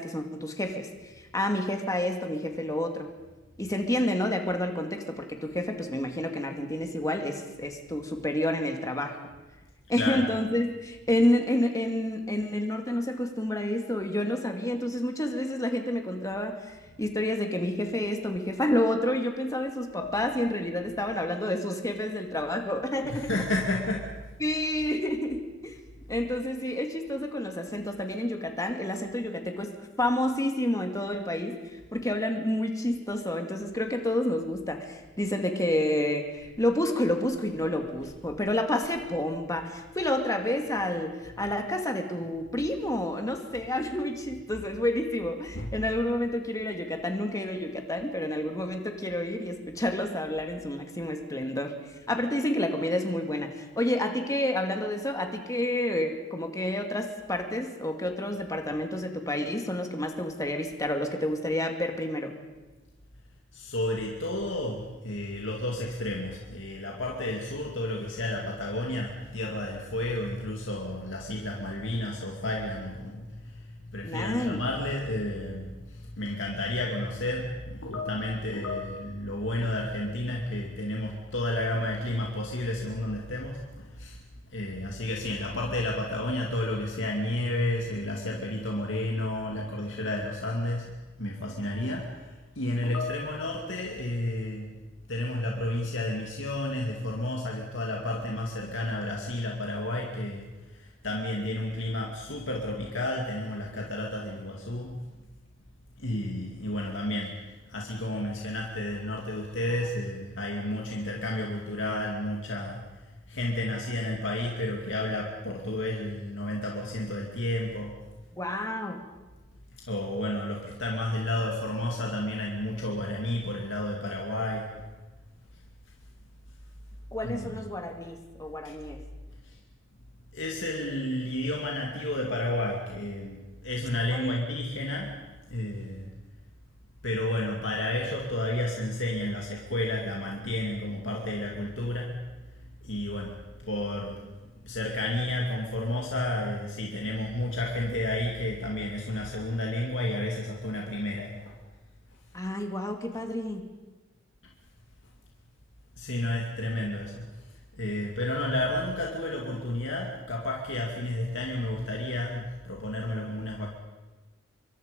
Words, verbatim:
que son tus jefes. Ah, mi jefa esto, mi jefe lo otro. Y se entiende, ¿no? De acuerdo al contexto, porque tu jefe, pues me imagino que en Argentina es igual, es, es tu superior en el trabajo. Claro. Entonces, en, en, en, en el norte no se acostumbra a eso, y yo no sabía. Entonces, muchas veces la gente me contaba historias de que mi jefe esto, mi jefa lo otro, y yo pensaba en sus papás, y en realidad estaban hablando de sus jefes del trabajo. Sí. Entonces, sí, es chistoso con los acentos. También en Yucatán, el acento yucateco es famosísimo en todo el país, porque hablan muy chistoso. Entonces, creo que a todos nos gusta. Dicen de que lo busco, lo busco y no lo busco, pero la pasé bomba. Fui la otra vez al, a la casa de tu primo, no sé, habla muy chistoso, es buenísimo. En algún momento quiero ir a Yucatán, nunca he ido a Yucatán, pero en algún momento quiero ir y escucharlos hablar en su máximo esplendor. Aparte dicen que la comida es muy buena. Oye, a ti que, hablando de eso, a ti que, como que otras partes o qué otros departamentos de tu país son los que más te gustaría visitar o los que te gustaría ver primero? Sobre todo eh, los dos extremos. Eh, la parte del sur, todo lo que sea la Patagonia, Tierra del Fuego, incluso las Islas Malvinas o Falkland, prefiero nice. llamarle. Eh, me encantaría conocer. Justamente lo bueno de Argentina es que tenemos toda la gama de climas posibles según donde estemos. Eh, así que sí, en la parte de la Patagonia, todo lo que sea nieves, el glaciar Perito Moreno, la cordillera de los Andes, me fascinaría. Y en el extremo norte eh, tenemos la provincia de Misiones, de Formosa, que es toda la parte más cercana a Brasil, a Paraguay, que también tiene un clima súper tropical. Tenemos las cataratas del Iguazú. Y, y bueno, también, así como mencionaste del norte de ustedes, eh, hay mucho intercambio cultural, mucha gente nacida en el país, pero que habla portugués el noventa por ciento del tiempo. ¡Wow! O bueno, los que están más del lado de Formosa, también hay mucho guaraní por el lado de Paraguay. ¿Cuáles son los guaraníes o guaraníes? Es el idioma nativo de Paraguay, que es una lengua indígena, eh, pero bueno, para ellos todavía se enseña en las escuelas, la mantienen como parte de la cultura. Y bueno, por cercanía con Formosa, eh, sí, tenemos mucha gente de ahí que también es una segunda lengua y a veces hasta una primera. ¡Ay, wow! ¡Qué padre! Sí, no, es tremendo eso. Eh, pero no, la verdad nunca tuve la oportunidad. Capaz que a fines de este año me gustaría proponérmelo como unas vacaciones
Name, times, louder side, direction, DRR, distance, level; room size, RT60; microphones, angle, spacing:
voice 1, 0.0-3.1 3.6-9.2 9.9-23.3 24.4-25.8 26.1-29.7 30.0-62.3 74.0-74.6 118.3-119.0 127.1-129.0 134.1-134.4 152.3-153.7, left 1 dB, 15° left, 4 dB, 2.3 m, -29 dB
voice 2, 9.9-10.2 16.9-17.0 19.9-20.3 23.0-24.1 38.0-38.1 45.5-45.9 63.5-84.2 84.5-90.9 91.2-94.8 95.1-105.0 106.0-118.0 119.9-124.8 127.2-127.6 128.6-128.7 129.4-129.6 130.3-135.1 135.5-136.1 137.0-142.2 142.8-143.4 143.7-144.3 144.6-151.5 153.1-153.2 156.0-163.7, left 1 dB, 75° left, -1 dB, 2.4 m, -31 dB
26.0 x 23.5 x 5.3 m, 1.2 s
head